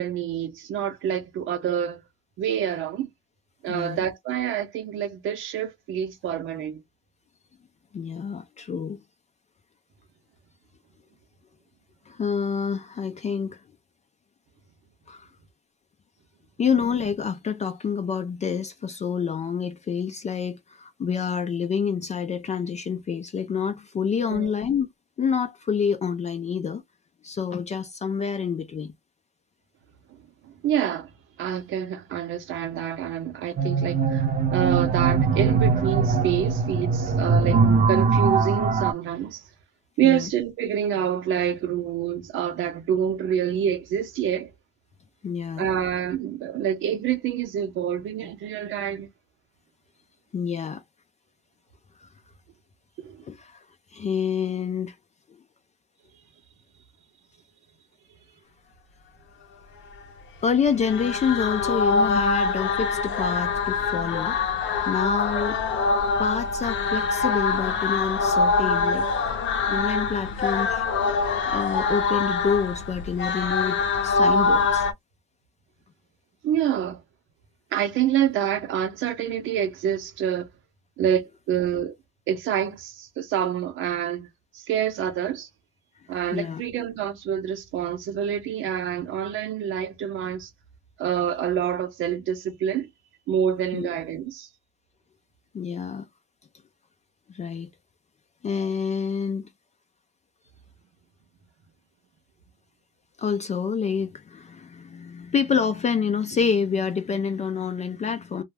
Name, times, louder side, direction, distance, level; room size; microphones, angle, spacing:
voice 1, 0.0-2.0 2.4-3.1 3.6-6.8 24.3-24.5 30.4-31.1 31.4-39.4 40.0-44.5 45.6-49.1 53.0-53.2 65.3-65.5 76.4-77.0 77.7-80.5 81.0-81.9 82.3-84.3 84.5-85.5 86.1-90.5 91.0-92.9 93.3-94.5, right 9 dB, 80° right, 0.8 m, -27 dB
voice 2, 3.7-4.0 7.9-9.0 12.1-13.6 15.1-15.3 16.6-24.9 25.2-26.8 27.2-28.9 37.3-37.4 40.0-40.3 45.2-45.7 50.3-50.8 52.0-52.1 53.2-53.6 53.9-55.0 60.4-64.4 64.9-65.6 66.2-69.1 69.7-70.8 71.5-74.9 86.3-86.6 93.7-93.9 95.5-96.1 97.3-97.7 98.4-99.5 103.2-108.4, left 6 dB, 35° left, 0.4 m, -27 dB
sound 1, 33.6-38.9, right 5 dB, 45° right, 0.7 m, -21 dB
sound 2, 60.6-74.9, left 4 dB, 75° left, 0.7 m, -24 dB
2.3 x 2.0 x 3.2 m
cardioid pair, 90°, 20 cm